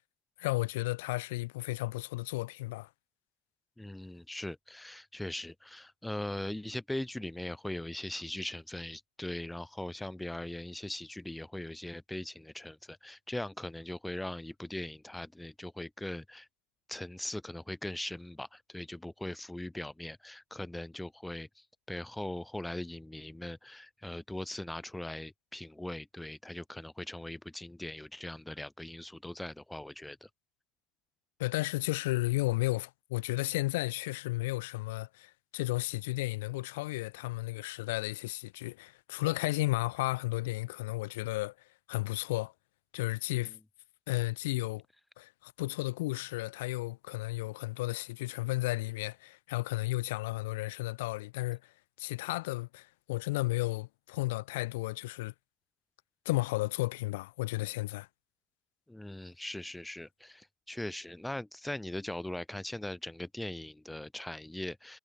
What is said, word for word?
让我觉得它是一部非常不错的作品吧。嗯，是，确实，呃，一些悲剧里面也会有一些喜剧成分，对，然后相比而言，一些喜剧里也会有一些悲情的成分，这样可能就会让一部电影它的就会更层次可能会更深吧，对，就不会浮于表面，可能就会被后后来的影迷们，呃，多次拿出来品味，对，它就可能会成为一部经典，有这样的两个因素都在的话，我觉得。对，但是就是因为我没有，我觉得现在确实没有什么这种喜剧电影能够超越他们那个时代的一些喜剧。除了开心麻花，很多电影可能我觉得很不错，就是既嗯。呃既有不错的故事，它又可能有很多的喜剧成分在里面，然后可能又讲了很多人生的道理。但是其他的我真的没有碰到太多就是这么好的作品吧，我觉得现在。嗯，是是是，确实。那在你的角度来看，现在整个电影的产业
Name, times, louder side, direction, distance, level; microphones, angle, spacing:
voice 1, 0.4-2.9 31.4-41.5 41.9-42.5 42.9-43.6 44.1-44.8 45.2-51.6 52.0-55.3 56.2-58.1, left 20 dB, 75° left, 0.7 m, -33 dB
voice 2, 3.8-16.5 16.9-30.3 43.3-43.5 58.9-65.0, left 1 dB, 5° left, 0.6 m, -40 dB
supercardioid pair, 140°, 0 cm